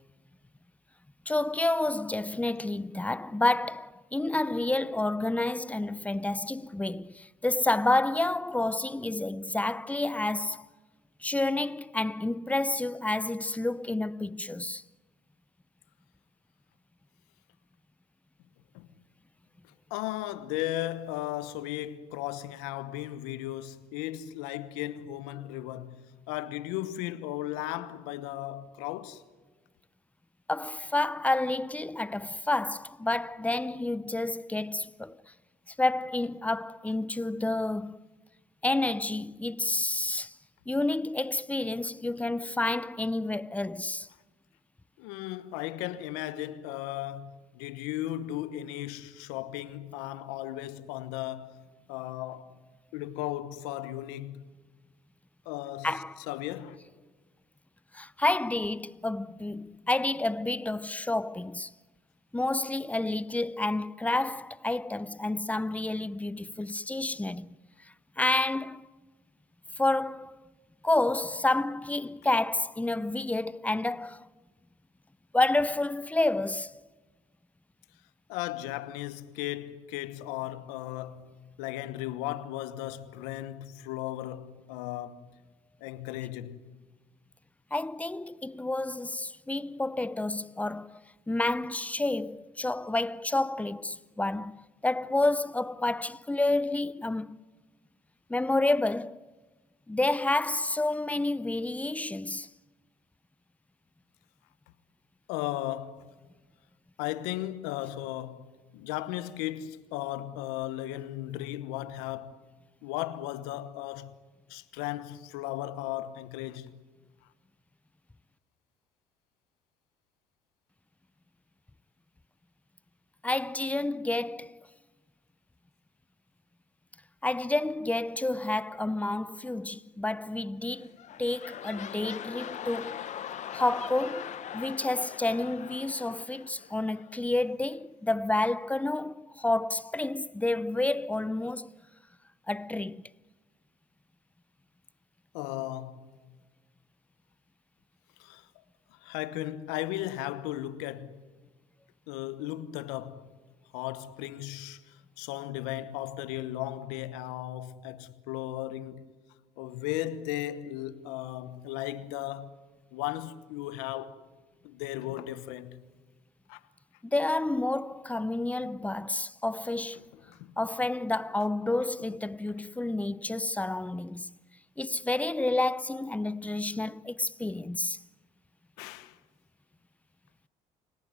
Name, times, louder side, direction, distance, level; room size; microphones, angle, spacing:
voice 1, 1.3-10.6 11.2-14.8 30.5-35.2 35.7-38.0 38.6-40.4 40.7-44.1 55.8-56.2 57.9-61.7 62.3-67.5 68.2-68.9 69.8-70.4 70.8-74.3 75.3-76.7 87.7-91.0 91.3-97.4 98.3-99.3 99.9-102.5 123.2-124.6 127.2-130.9 131.2-133.1 133.5-141.7 142.5-143.1 167.0-170.1 170.6-174.3 174.8-178.0, left 2 dB, 10° left, 0.7 m, -29 dB
voice 2, 19.6-29.2 45.0-51.6 51.9-52.5 52.9-54.5 55.4-56.8 78.3-85.2 85.8-86.7 105.3-106.1 107.0-112.4 112.8-114.2 114.5-116.8 145.3-146.1 148.2-148.6 148.9-151.2 152.1-153.3 153.7-159.1 159.6-162.6 162.9-164.2 164.6-165.8 166.5-166.6 170.0-170.5 178.8-179.2, left 14 dB, 85° left, 1.1 m, -36 dB
sound 1, 130.7-137.2 137.7-137.8, left 10 dB, 55° left, 0.9 m, -41 dB
29.5 x 18.0 x 9.6 m
supercardioid pair, 70°, 15 cm